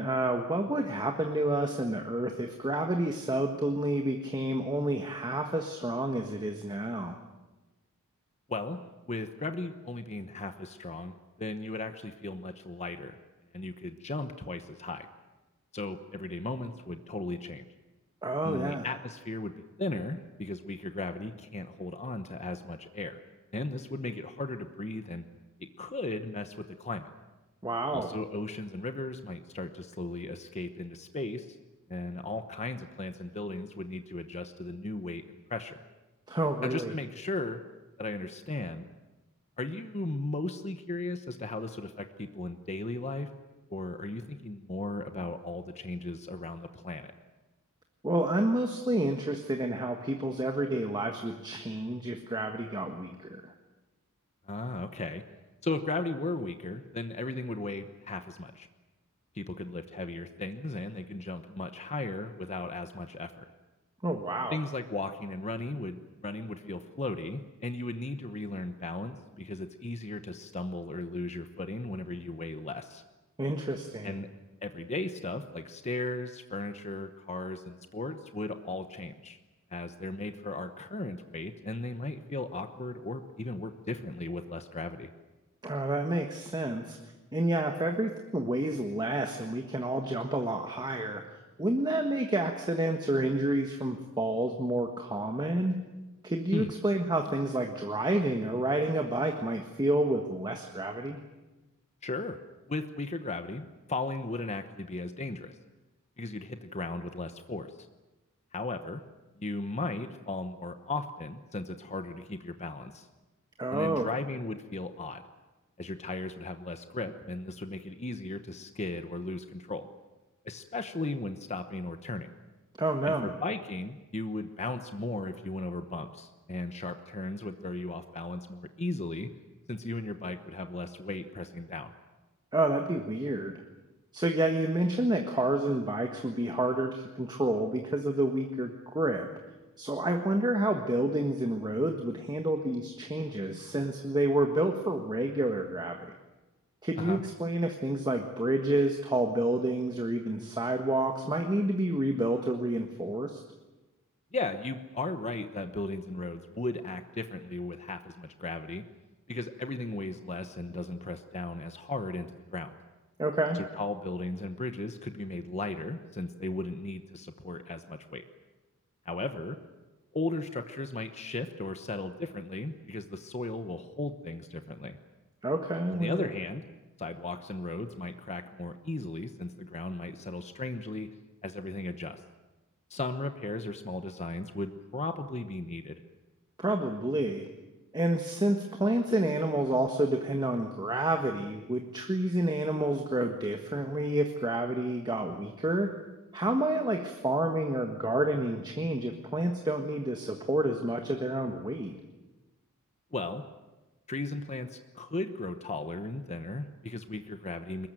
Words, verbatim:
Uh, what would happen to us and the Earth if gravity suddenly became only half as strong as it is now? Well, with gravity only being half as strong, then you would actually feel much lighter and you could jump twice as high. So everyday moments would totally change. And Oh, then the yeah. atmosphere would be thinner because weaker gravity can't hold on to as much air. And this would make it harder to breathe and it could mess with the climate. Also, Wow. oceans and rivers might start to slowly escape into space, and all kinds of plants and buildings would need to adjust to the new weight and pressure. Oh, Now, just to really? make sure that I understand, are you mostly curious as to how this would affect people in daily life, or are you thinking more about all the changes around the planet? Well, I'm mostly interested in how people's everyday lives would change if gravity got weaker. Ah, okay. So if gravity were weaker, then everything would weigh half as much. People could lift heavier things and they can jump much higher without as much effort. Oh, Things wow. like walking and running would running would feel floaty, and you would need to relearn balance because it's easier to stumble or lose your footing whenever you weigh less. Interesting. And everyday stuff like stairs, furniture, cars, and sports would all change as they're made for our current weight and they might feel awkward or even work differently with less gravity. Oh, that makes sense. And yeah, if everything weighs less and we can all jump a lot higher, wouldn't that make accidents or injuries from falls more common? Could you Hmm. explain how things like driving or riding a bike might feel with less gravity? Sure. With weaker gravity, falling wouldn't actually be as dangerous because you'd hit the ground with less force. However, you might fall more often since it's harder to keep your balance. And then Oh, driving would feel odd, as your tires would have less grip, and this would make it easier to skid or lose control, especially when stopping or turning. oh And for no. biking, you would bounce more if you went over bumps, and sharp turns would throw you off balance more easily since you and your bike would have less weight pressing down. Oh, that'd be weird. So yeah, you mentioned that cars and bikes would be harder to control because of the weaker grip. So I wonder how buildings and roads would handle these changes since they were built for regular gravity. Could you Uh-huh. explain if things like bridges, tall buildings, or even sidewalks might need to be rebuilt or reinforced? Yeah, you are right that buildings and roads would act differently with half as much gravity because everything weighs less and doesn't press down as hard into the ground. So Okay. tall buildings and bridges could be made lighter since they wouldn't need to support as much weight. However, older structures might shift or settle differently because the soil will hold things differently. On the other Okay. hand, sidewalks and roads might crack more easily since the ground might settle strangely as everything adjusts. Some repairs or small designs would probably be needed. Probably. And since plants and animals also depend on gravity, would trees and animals grow differently if gravity got weaker? How might like farming or gardening change if plants don't need to support as much of their own weight? Well, trees and plants could grow taller and thinner because weaker gravity means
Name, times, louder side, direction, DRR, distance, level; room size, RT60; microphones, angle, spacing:
voice 1, 0.0-7.2 18.2-18.9 27.6-28.1 36.3-36.9 48.0-53.4 64.0-64.6 73.4-74.2 85.6-87.0 87.3-91.2 91.6-95.7 96.2-101.2 113.6-114.1 122.8-123.3 132.5-133.5 134.1-139.3 139.8-146.1 146.8-153.4 163.2-163.6 175.4-176.3 186.6-187.5 187.9-195.9 196.3-201.9, right 1 dB, 20° right, 4 dB, 1.5 m, -29 dB
voice 2, 8.5-8.8 9.1-13.2 13.5-15.1 15.7-17.7 18.4-23.2 23.5-25.2 25.6-27.1 27.9-31.6 31.9-35.8 36.6-37.6 38.0-38.9 39.6-43.3 43.7-47.1 54.5-55.2 55.6-58.7 59.3-63.4 64.5-73.0 74.0-74.3 74.6-79.4 79.7-85.1 96.5-96.7 102.0-102.4 102.7-105.6 106.2-107.7 108.5-109.0 109.3-113.1 113.7-115.2 115.8-119.9 120.4-122.3 123.1-129.3 129.7-131.9 147.0-147.2 154.3-158.8 159.3-162.7 163.5-168.2 169.0-169.6 170.1-175.0 175.9-176.6 177.0-181.1 181.4-182.2 182.9-186.0 203.1-203.4 204.1-207.9, left 2 dB, 30° left, 8 dB, 1.0 m, -36 dB
23.0 x 20.0 x 9.1 m, 1.1 s
head